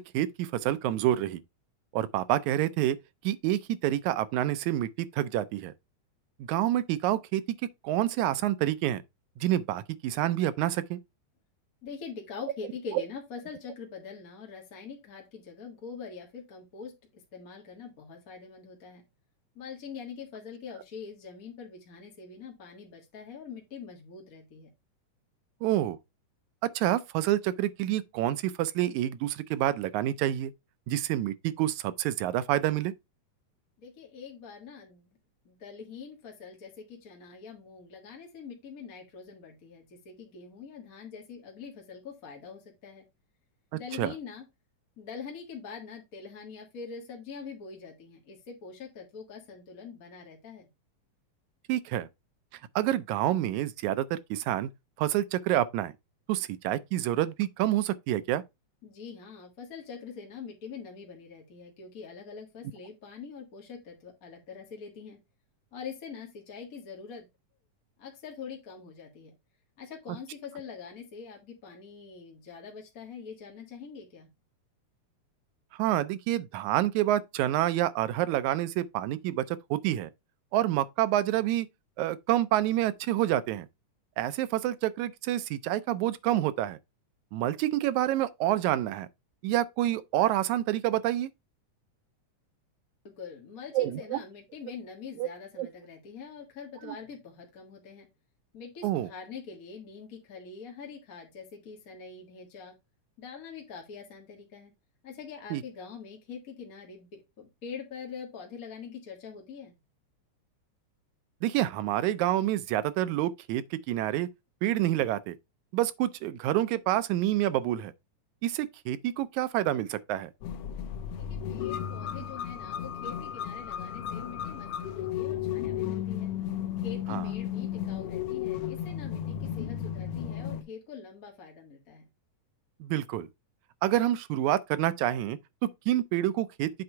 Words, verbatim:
खेत की फसल कमजोर रही और पापा कह रहे थे कि एक ही तरीका अपनाने से मिट्टी थक जाती है। गांव में टिकाऊ खेती के कौन से आसान तरीके हैं जिन्हें बाकी किसान भी अपना सकें? देखिए, टिकाऊ खेती के लिए ना फसल चक्र बदलना और रासायनिक खाद की जगह गोबर या फिर कंपोस्ट इस्तेमाल करना बहुत फायदेमंद होता है। मल्चिंग यानी कि फसल के अवशेष जमीन पर बिछाने से भी ना पानी बचता है और मिट्टी मजबूत रहती है। ओह, अच्छा, फसल चक्र के लिए कौन सी फसलें एक दूसरे के बाद लगानी चाहिए जिससे मिट्टी को सबसे ज्यादा फायदा मिले? देखिए, एक बार ना दलहीन फसल जैसे कि चना या मूंग लगाने से मिट्टी में नाइट्रोजन बढ़ती है, जिससे कि गेहूं या धान जैसी अगली फसल को फायदा हो सकता है। अच्छा। दलहीन ना दलहनी के बाद ना तिलहन या फिर सब्जियां भी बोई जाती हैं। इससे पोषक तत्वों का संतुलन बना रहता है। ठीक है। अगर गांव में ज्यादातर किसान फसल चक्र अपनाएं तो सिंचाई की जरूरत भी कम हो सकती है क्या? जी हाँ, फसल चक्र से ना मिट्टी में नमी बनी रहती है, क्योंकि अलग अलग फसलें पानी और पोषक तत्व अलग तरह से लेती हैं। और इससे ना सिंचाई की ज़रूरत अक्सर थोड़ी कम हो जाती है। अच्छा, कौन सी अच्छा। फसल लगाने से आपकी पानी ज़्यादा बचता है, ये जानना चाहेंगे क्या? हाँ, देखिए, धान के बाद चना या अरहर लगाने से पानी की बचत होती है और मक्का बाजरा भी अ, कम पानी में अच्छे हो जाते हैं। ऐसे फसल चक्र से सिंचाई का बोझ कम होता है। मल्चिंग के बारे में और जानना है या कोई और आसान तरीका बताइए? बिल्कुल, मल्चिंग से ना मिट्टी में नमी ज़्यादा समय तक रहती है और खरपतवार भी बहुत कम होते हैं। मिट्टी ओह! सुधारने के लिए नीम की खली या हरी खाद जैसे कि सनई ढेंचा डालना भी काफ़ी आसान तरीका है। अच्छा, क्या ठीक। आपके गांव में खेत के किनारे बे- पेड़ पर पौधे लगाने की चर्चा होती है? देखिए, हमारे गाँव में ज़्यादातर लोग खेत के किनारे पेड़ नहीं लगाते, बस कुछ घरों के पास नीम या बबूल है। इससे खेती को क्या फ़ायदा मिल सकता है? देखिए, पेड़ पौधे जो है ना वो खेत के किनारे लगाने से मिट्टी मजबूत होती है और छाया भी मिलती है। खेत की हाँ। मेड़ भी टिकाऊ रहती है। इससे ना मिट्टी की सेहत सुधरती है और खेत को लंबा फायदा मिलता है। बिल्कुल। अगर हम शुरुआत करना चाहें, तो किन पेड़ों को खेत के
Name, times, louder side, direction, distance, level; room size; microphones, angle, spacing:
voice 1, 0.0-1.4 1.9-3.0 3.2-5.7 6.5-7.4 7.8-9.0 9.4-11.0 25.6-26.0 26.6-30.5 30.9-32.9 44.0-44.1 51.7-52.1 52.8-54.7 55.0-55.9 56.3-58.4 75.8-80.1 80.5-81.7 82.0-83.7 84.2-86.8 87.3-89.1 89.4-91.3 93.8-94.2 95.2-95.3 95.6-95.7 96.8-97.0 98.8-99.1 105.5-105.6 111.4-114.3 114.6-115.4 115.7-117.9 118.4-120.3 127.1-127.3 132.8-133.3 133.8-136.7, right 13 dB, 80° right, 1.9 m, -28 dB
voice 2, 11.8-19.0 19.5-24.7 33.8-35.2 35.4-43.0 43.7-44.4 45.0-50.7 58.8-65.2 65.7-67.3 68.0-69.3 69.8-74.3 93.0-98.1 98.5-102.7 103.2-104.7 105.0-109.8 121.2-126.3 126.8-132.1, left 6 dB, 35° left, 1.6 m, -44 dB
sound 1, 120.4-130.6, left 10 dB, 75° left, 1.3 m, -34 dB
7.9 x 3.5 x 4.5 m
omnidirectional pair, 3.4 m